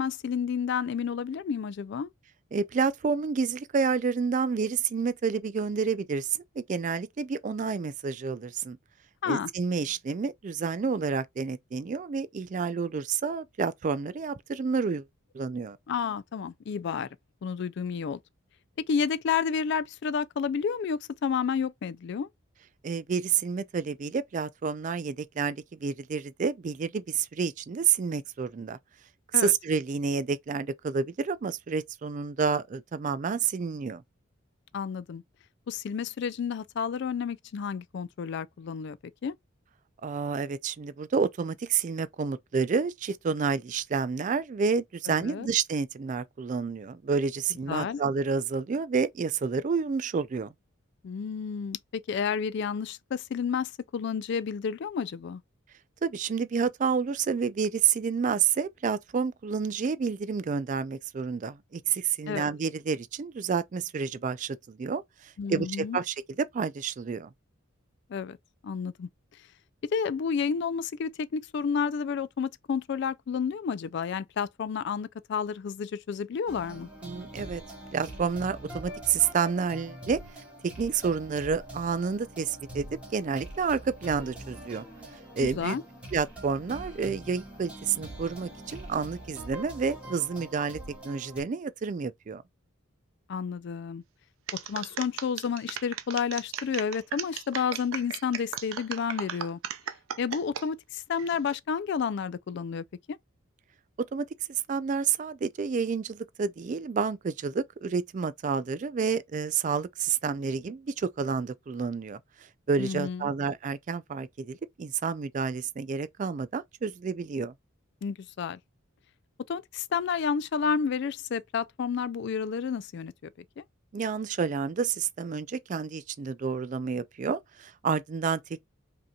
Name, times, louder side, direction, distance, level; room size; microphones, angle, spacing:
voice 1, 0.0-2.1 9.2-9.5 15.9-17.1 17.4-18.2 18.8-22.3 29.3-29.5 34.7-35.2 35.7-39.0 39.2-39.3 45.1-45.5 47.7-48.0 51.0-55.4 62.3-62.5 65.4-66.0 68.1-68.4 68.6-69.1 69.9-76.9 85.4-85.8 93.3-94.0 94.7-99.6 100.2-103.2 112.8-113.3 118.0-118.6 119.5-123.3 123.6-123.7, left 6 dB, 55° left, 0.3 m, -30 dB
voice 2, 2.5-8.8 9.3-15.0 15.3-15.8 22.8-28.8 29.3-34.0 40.0-50.5 56.0-66.2 66.5-67.3 77.0-77.6 77.9-80.2 80.6-82.9 83.1-84.9 85.3-85.8 86.1-90.8 91.0-92.4 104.1-112.2 112.7-117.5 123.9-128.6, right 5 dB, 35° right, 0.3 m, -29 dB
sound 1, 76.5-91.4, right 1 dB, 5° right, 1.6 m, -44 dB
sound 2, 94.5-100.6 101.1-101.5, right 8 dB, 85° right, 0.6 m, -36 dB
5.1 x 2.8 x 2.3 m
head